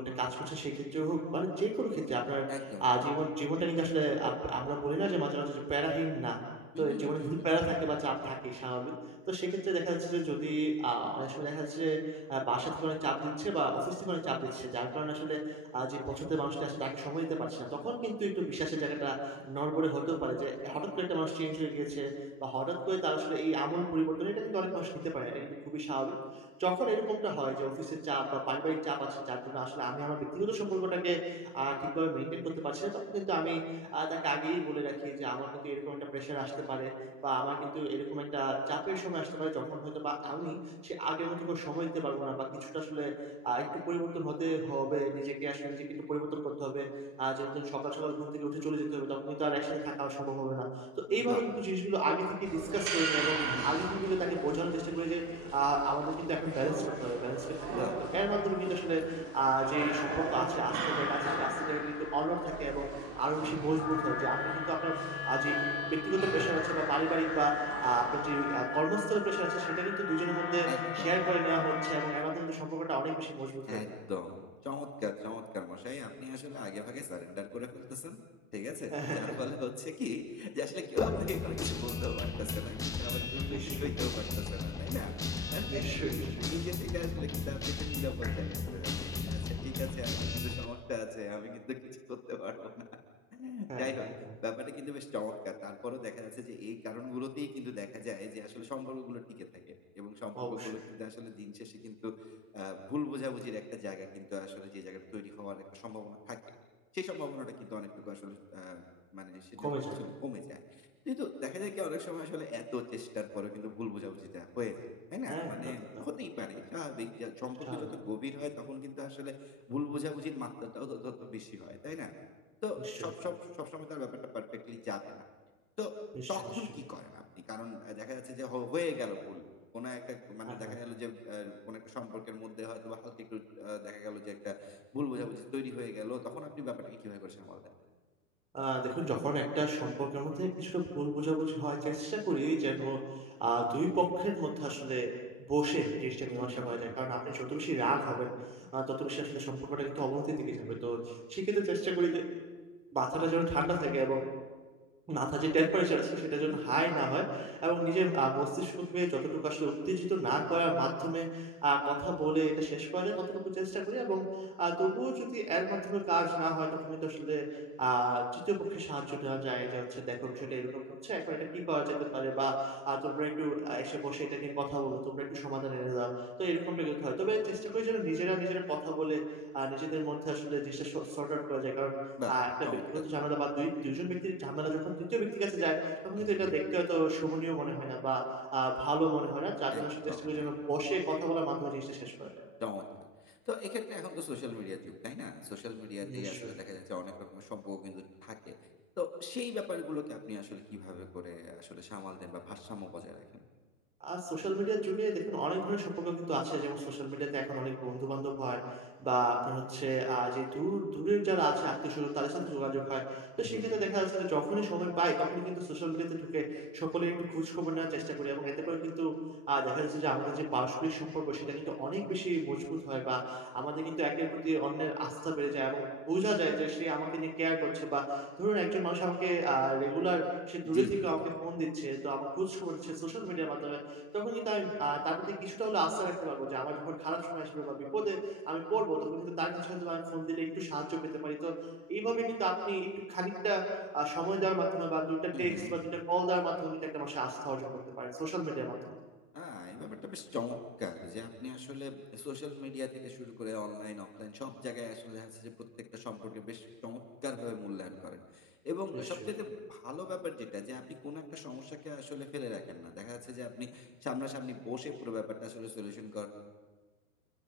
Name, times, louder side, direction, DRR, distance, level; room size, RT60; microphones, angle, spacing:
voice 1, 0.0-2.5 2.8-6.4 6.8-22.1 22.4-36.9 37.2-40.6 40.8-43.1 43.4-46.9 47.2-50.6 51.1-53.4 53.6-55.2 55.5-57.5 57.8-62.9 63.2-64.4 64.7-64.9 65.2-65.5 65.9-67.5 67.8-70.7 70.9-73.8 78.9-79.4 83.4-83.9 85.7-86.6 93.7-94.1 100.3-100.7 109.6-110.0 115.2-115.6 115.9-116.0 117.7-117.9 130.5-130.8 138.5-145.1 145.5-148.3 148.6-152.2 152.9-154.2 155.1-163.2 163.5-179.2 179.5-182.0 182.3-182.5 182.9-185.8 186.0-188.2 188.5-192.3 196.0-196.5 204.0-219.2 219.5-241.5 241.9-243.6 243.9-248.7, right 2 dB, 15° right, 5 dB, 4.5 m, -33 dB
voice 2, 2.5-3.1 6.7-7.5 51.1-51.4 53.4-53.8 57.7-58.2 58.6-59.1 70.6-71.8 73.7-78.2 78.5-86.1 86.5-92.8 93.3-94.1 94.4-106.4 106.9-108.9 109.1-109.7 110.0-122.1 122.6-125.2 125.8-125.9 126.3-129.5 129.7-137.7 146.3-147.0 156.4-156.9 182.2-182.3 182.6-182.8 183.1-183.3 186.2-186.6 189.7-190.9 192.6-192.8 193.2-198.5 199.0-203.4 213.4-213.9 230.6-231.1 245.3-245.8 249.3-255.7 255.9-266.3, left 5 dB, 85° left, 5 dB, 3.7 m, -41 dB
sound 1, 52.4-68.6, right 6 dB, 45° right, 5.0 m, -39 dB
sound 2, 53.0-53.8 54.8-55.5 56.3-72.2, left 9 dB, 25° left, 2.8 m, -39 dB
Guitar, 81.0-90.7, left 4 dB, 5° left, 0.8 m, -36 dB
29.5 x 29.5 x 5.7 m, 1.3 s
hypercardioid pair, 120°, 45 cm